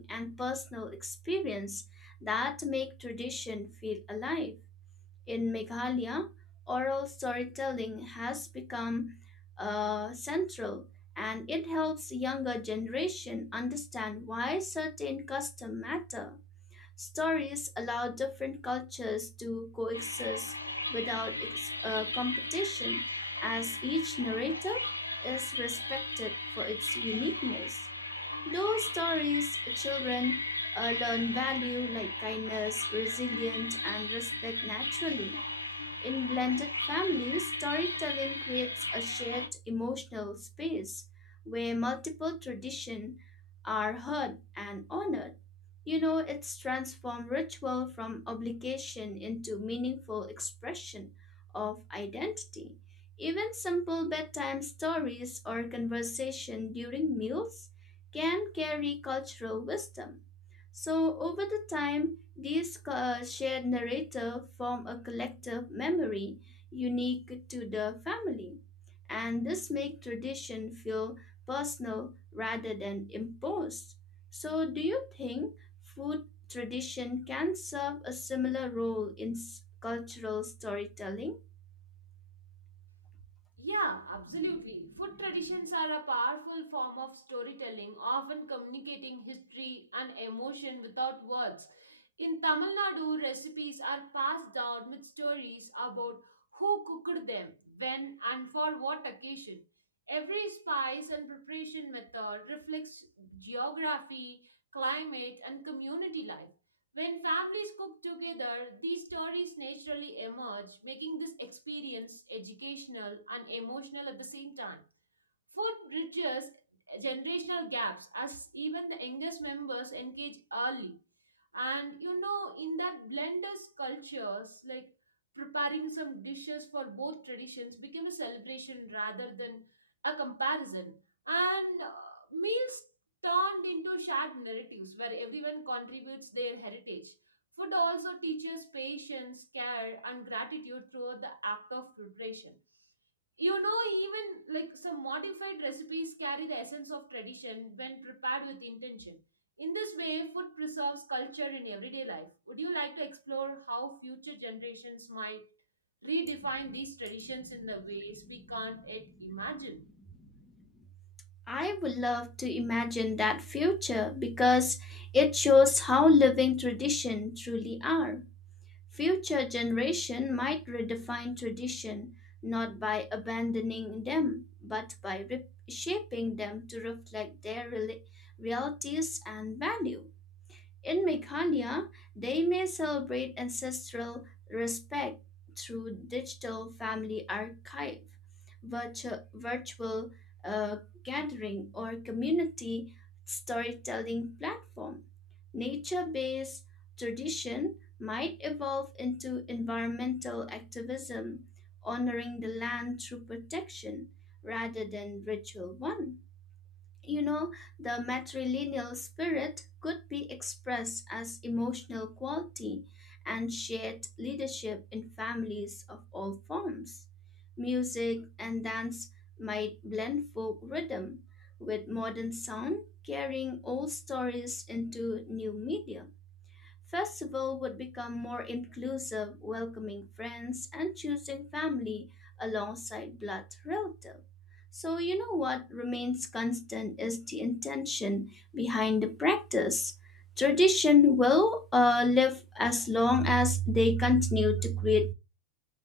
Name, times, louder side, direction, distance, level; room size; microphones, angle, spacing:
voice 1, 0.0-4.6 5.3-6.3 6.7-9.1 9.6-10.8 11.2-16.3 17.0-20.5 20.9-21.6 21.8-23.0 23.4-24.8 25.2-27.8 28.5-30.4 30.7-35.4 36.0-41.0 41.5-43.1 43.6-45.3 45.9-51.1 51.5-52.7 53.2-57.5 58.1-60.2 60.8-66.4 66.7-68.6 69.1-71.2 71.5-72.1 72.3-73.8 74.4-75.5 76.0-76.2 76.5-79.5 79.8-81.4 161.5-168.2 169.0-172.1 172.4-175.4 175.7-178.0 178.4-180.1 180.8-181.9 182.2-184.2 184.5-185.2 185.6-188.0 188.6-190.1 190.4-190.8 191.0-192.9 193.3-195.0 195.5-196.6 197.0-197.7 198.0-201.4 201.8-204.1 204.4-206.2 207.1-209.5 209.8-212.8 213.3-216.8 217.6-219.1 219.4-221.2 221.6-226.1 226.9-232.1 232.4-234.2 234.8-239.9 240.4-245.1, left 3 dB, 10° left, 0.7 m, -33 dB
sound 1, 19.9-39.5, left 2 dB, 80° left, 0.5 m, -36 dB
voice 2, 83.6-99.6 100.1-106.5 106.9-114.8 115.5-116.5 116.9-121.0 121.5-124.9 125.4-129.7 130.0-131.0 131.3-132.9 133.2-137.1 137.6-142.5 143.4-149.2 149.6-155.5 156.0-159.8, right 2 dB, 80° right, 0.7 m, -36 dB
5.8 x 3.5 x 2.5 m
figure-of-eight pair, 90°, 0 cm